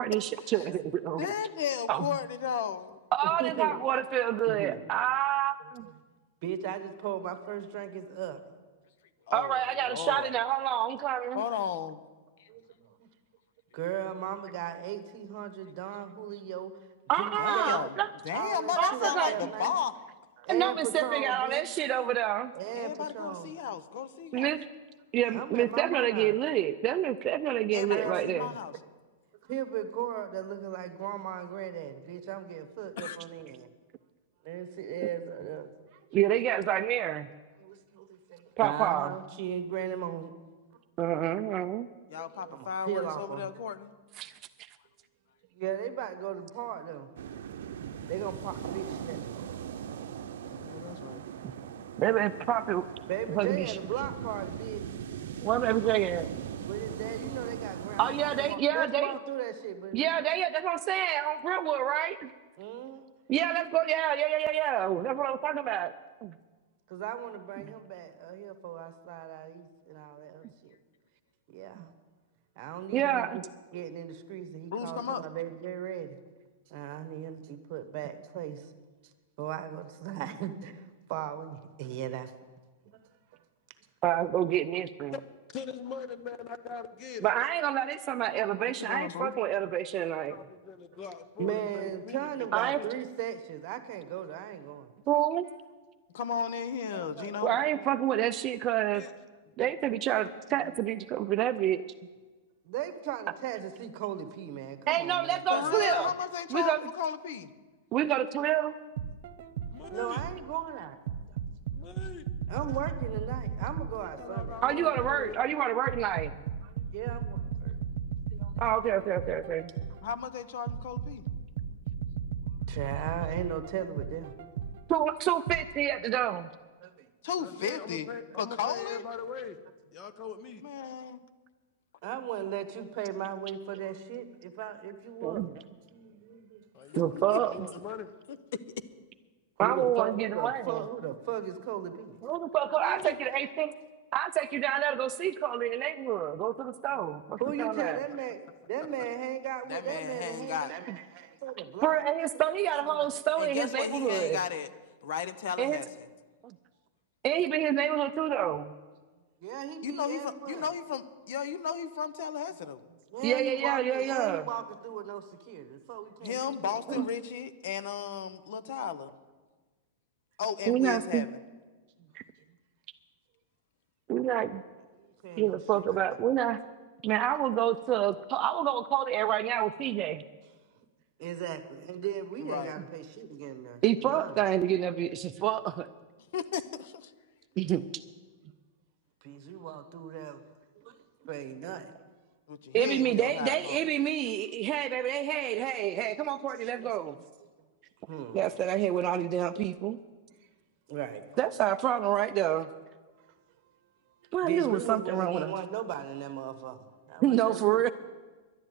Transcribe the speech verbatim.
Partnership. That damn oh. Courtney though. Oh, this hot water feel good. Ah, bitch, I just pulled my first drink is up. All right, I got a oh. shot in there. Hold on, I'm coming. Hold on. Girl, mama got eighteen hundred Don Julio. Uh-uh. Damn, damn, that sound like the bomb. I'm not been stepping out on that shit over there. Everybody go see house. Go see Miss, yeah, Miss Stephanie get lit. That Miss Stephanie get lit right there. People grow up that looking like grandma and granddaddy. Bitch, I'm getting fucked up on the end. Let me see ass right there. Yeah, they got Zymir. Papa. She and granny mom. Uh-huh. Y'all popping fireworks over there, Courtney? Yeah, they about to go to the park though. They gonna pop the bitch shit. They better pop it. Baby J at the block party, bitch. What Baby J at? You know they got ground. Oh yeah, they yeah they through that shit, but yeah they that's what I'm saying on Brentwood, right? Mm-hmm. Yeah, let's go. Yeah, yeah, yeah, yeah, yeah. That's what I was talking about. Cause I want to bring him back uh, here before I slide out east and all that other shit. Yeah, I don't need yeah. him getting in the streets and he Bruce, calls my baby J ready. I need him to be put back place before I go slide forward. Yeah, that. I go get this thing. To this money, man, I gotta get it. But I ain't gonna lie, this talking about elevation. I ain't fucking with elevation like. Man, kind of about three sections. I can't go there. I ain't going. Cool. Come on in here, Gino. Well, I ain't fucking with that shit because they think be trying to tax the bitch come for that bitch. They trying to tax to see Coley P, man. Come hey, on, no, man. Let's go to Cliff. How much they we go to Coley P? We go to Cliff. No, I ain't going out. I'm working tonight. I'm gonna go out Sunday. Oh, you gonna work? Oh, you gonna work tonight? Yeah, I'm going to work. Oh, okay, okay, okay, okay. How much they charge for Coley P? Child, ain't no telling with them. Two two fifty at the door. Two fifty for Coley? By the way, y'all come with me. Man, I wouldn't let you pay my way for that shit if I if you want. The fuck? I don't want to get away. Who the fuck is Coley P? Who the fuck? I'll take you to eighteen. I'll take you down there to go see Coley in the neighborhood. Go to the store. What's Who you tell that man? That man hang out with that, that man. Hang got it. For his store, he got a whole store in his neighborhood. He got it right in Tallahassee. And he been his neighborhood too, though. Yeah, he. You know he from. You know he from. Yeah, you know he from Tallahassee though. Yeah, yeah, yeah, yeah, yeah. He walking through with no security. So we Him, Boston Richie, and um, Lil Tyler. Oh, and we Wiz having. We're not giving a fuck about. We're not. Man, I will go to. I will go with Cody and right now with T J. Exactly, and then we right. ain't gotta pay shit to get in there. He fucked thing to get in that bitch. Fuck. P Z walk through there, pay nothing. It be me. They, they, it be me. Hey, baby. They, hey, hey, hey. Come on, Courtney. Let's go. Hmm. That's that I had with all these damn people. Right. That's our problem right there. I knew there was something wrong with us. Nobody in that motherfucker. No, for real.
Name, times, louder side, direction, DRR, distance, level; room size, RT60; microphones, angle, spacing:
voice 1, 0.0-1.3 1.9-2.1 3.1-5.9 9.3-11.4 17.1-18.1 18.8-19.3 20.5-22.5 24.3-24.6 25.1-28.5 36.1-37.3 38.6-39.1 41.0-41.9 44.2-44.3 51.4-51.5 52.0-52.9 53.3-53.8 55.4-56.3 58.0-59.1 59.9-62.3 63.3-65.9 66.2-66.3 71.8-71.9 72.9-73.4 84.0-85.1 87.2-90.3 92.5-92.8 95.1-95.4 97.4-99.0 99.6-101.8 104.9-106.1 106.5-106.8 107.9-108.7 114.6-116.4 118.6-119.7 124.9-126.5 135.2-135.5 137.0-137.5 139.6-140.8 142.2-143.7 144.1-148.0 150.9-151.0 151.8-154.4 155.6-155.8 156.4-156.5 157.2-158.7 163.2-164.5 166.9-167.1 170.7-171.2 172.1-172.2 174.1-174.6 175.4-176.6 177.0-180.2 183.8-185.9 187.6-187.8 192.7-197.2 198.3-200.0 201.4-202.7 204.3-205.5 207.2-207.9, right 13 dB, 30° right, 10 dB, 0.4 m, -28 dB
voice 2, 1.2-3.0 9.3-10.3 11.3-12.0 17.4-17.9 18.2-19.9 22.7-24.6 27.7-28.7 33.0-33.2 42.1-43.9 50.5-51.2 74.7-75.2 88.8-89.3 96.1-97.6 105.5-107.5 120.0-121.2 127.2-128.1 128.4-129.0 130.6-131.2 136.9-137.4 149.7-150.7 153.4-154.7 155.0-156.1 159.8-162.8 166.2-169.1 170.4-171.3 182.4-182.7 186.3-187.1 192.5-193.8, left 8 dB, 60° left, 14 dB, 0.8 m, -34 dB
voice 3, 3.2-3.8 4.5-4.8 5.8-5.9 6.4-8.4 12.5-13.1 13.7-16.7 17.2-17.8 18.3-19.7 20.4-21.6 22.5-23.5 25.3-26.4 27.9-28.3 29.4-33.7 34.4-36.1 37.6-40.3 42.2-43.5 45.5-47.1 48.0-49.6 53.1-54.8 56.7-60.1 62.6-63.1 66.9-70.7 71.5-71.9 72.6-73.4 73.7-76.2 76.7-78.7 79.4-82.3 82.9-83.1 91.4-94.9 96.9-97.8 102.6-106.0 109.9-111.0 111.3-111.4 112.5-114.6 116.6-117.8 118.3-118.6 122.7-124.3 126.8-127.1 128.3-128.4 132.0-136.6 139.6-142.2 147.0-147.1 147.4-148.4 148.7-152.0 152.3-152.4 152.7-153.1 159.4-160.7 163.1-166.4 166.6-167.0 175.0-176.2 181.2-184.4 187.6-187.7 189.2-190.4 190.8-190.9 191.3-191.9 196.8-196.9 198.1-198.4 200.9-201.4 203.2-203.3 204.4-207.9, right 11 dB, 45° right, 11 dB, 1.1 m, -37 dB
sound 1, 47.2-58.6, right 9 dB, 80° right, 0.6 m, -39 dB
voice 4, 85.5-87.3 90.3-92.5 92.7-92.9 98.9-99.1 99.6-99.7 100.2-100.8 109.7-110.2 111.7-112.2 114.1-115.4 127.4-129.6 129.9-130.6 136.7-138.1 142.8-143.2, left 6 dB, 30° left, 11 dB, 0.8 m, -41 dB
sound 2, 109.0-110.5 111.1-115.3 115.9-120.1 120.7-124.9 125.5-125.6, right 8 dB, 60° right, 1.0 m, -35 dB
11.5 x 10.0 x 9.1 m, 1.3 s
supercardioid pair, 160°, 0 cm